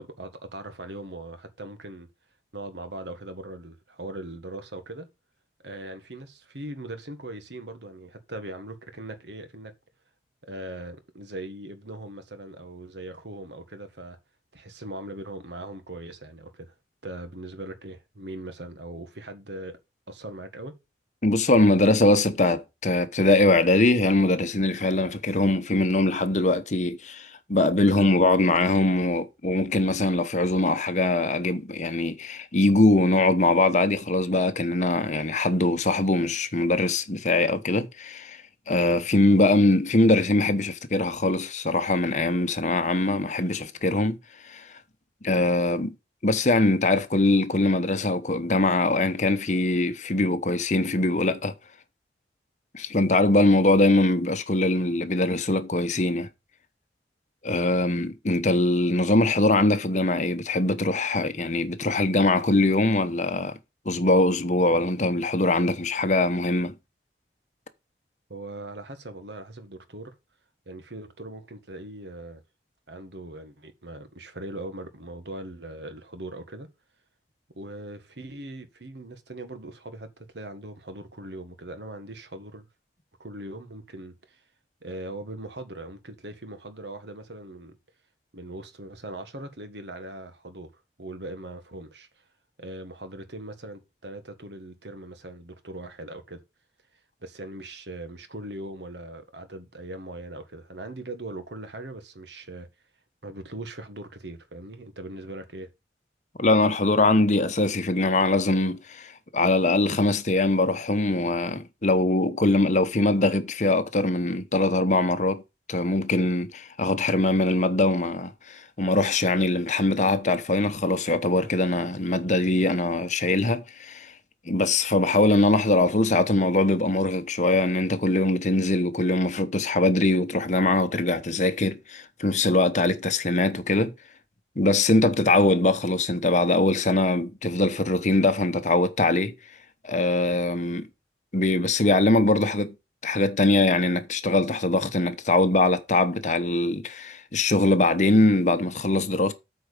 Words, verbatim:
أت- اتعرف عليهم، وحتى ممكن نقعد مع بعض او كده بره الحوار الدراسه وكده. آه، يعني في ناس، في مدرسين كويسين برضو، يعني حتى بيعاملوك اكنك ايه، اكنك آه زي ابنهم مثلا او زي اخوهم او كده، فتحس المعامله بينهم معاهم كويسه يعني او كده. انت بالنسبه لك ايه، مين مثلا، او في حد اثر معاك قوي؟ بص، هو المدرسة بس بتاعت ابتدائي وإعدادي هي المدرسين اللي فعلا فاكرهم، وفي منهم لحد دلوقتي بقابلهم وبقعد معاهم، و- وممكن مثلا لو في عزومة أو حاجة أجيب يعني يجوا ونقعد مع بعض عادي، خلاص بقى كأننا يعني حد وصاحبه مش مدرس بتاعي أو كده. آه، في من بقى من في مدرسين ما أحبش أفتكرها خالص الصراحة، من أيام ثانوية عامة ما أحبش أفتكرهم. آه، بس يعني أنت عارف، كل كل مدرسة أو جامعة أو أيا كان، في في بيبقوا كويسين، في بيبقوا لأ. فانت عارف بقى الموضوع دايما مبيبقاش كل اللي بيدرسوا لك كويسين يعني. أم، انت النظام الحضور عندك في الجامعة ايه؟ بتحب تروح يعني بتروح الجامعة كل يوم، ولا اسبوع اسبوع، ولا انت الحضور عندك مش حاجة مهمة؟ هو على حسب، والله على حسب الدكتور. يعني في دكتور ممكن تلاقيه آه، عنده يعني ما مش فارق له قوي موضوع ال- الحضور او كده. وفي في ناس تانية برضو اصحابي حتى تلاقي عندهم حضور كل يوم وكده. انا ما عنديش حضور كل يوم. ممكن آه، هو بالمحاضرة، ممكن تلاقي في محاضرة واحدة مثلا من من وسط مثلا عشرة، تلاقي دي اللي عليها حضور والباقي ما فيهمش. آه، محاضرتين مثلا ثلاثة طول الترم مثلا دكتور واحد أو كده. بس يعني مش مش كل يوم ولا عدد أيام معينة أو كده. أنا عندي جدول وكل حاجة، بس مش ما بيطلبوش في حضور كتير. فاهمني؟ أنت بالنسبة لك إيه؟ ولا انا الحضور عندي اساسي في الجامعة، لازم على الاقل خمس ايام بروحهم، ولو كل م- لو في مادة غبت فيها اكتر من ثلاث اربع مرات ممكن اخد حرمان من المادة وما وما اروحش يعني الامتحان بتاعها بتاع الفاينل. خلاص يعتبر كده انا المادة دي انا شايلها. بس فبحاول ان انا احضر على طول. ساعات الموضوع بيبقى مرهق شوية، ان انت كل يوم بتنزل، وكل يوم المفروض تصحى بدري وتروح جامعة وترجع تذاكر، في نفس الوقت عليك تسليمات وكده. بس انت بتتعود بقى خلاص، انت بعد اول سنة بتفضل في الروتين ده، فانت اتعودت عليه. أم، بي بس بيعلمك برضو حاجات حاجات تانية، يعني انك تشتغل تحت ضغط، انك تتعود بقى على التعب بتاع ال- الشغل بعدين بعد ما تخلص دراسة.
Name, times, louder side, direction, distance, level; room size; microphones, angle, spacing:
voice 1, 0.0-2.1 2.5-5.1 5.6-9.7 10.4-14.2 14.5-16.7 17.0-19.8 20.1-20.7 68.3-70.2 70.7-72.4 72.9-76.7 77.5-82.7 83.2-84.4 84.8-87.8 88.3-92.1 92.6-96.4 97.2-102.7 103.2-105.7, right 1 dB, 85° right, 1.6 m, -40 dB
voice 2, 21.2-38.4 38.7-44.2 44.4-44.7 45.2-45.9 46.2-51.5 52.7-56.3 57.4-63.6 63.8-66.7 106.4-115.4 115.7-124.1 124.4-133.9 134.6-139.3 139.8-140.9 141.3-142.7 143.0-149.3, left 2 dB, 40° left, 1.0 m, -22 dB
8.5 x 4.7 x 6.5 m
head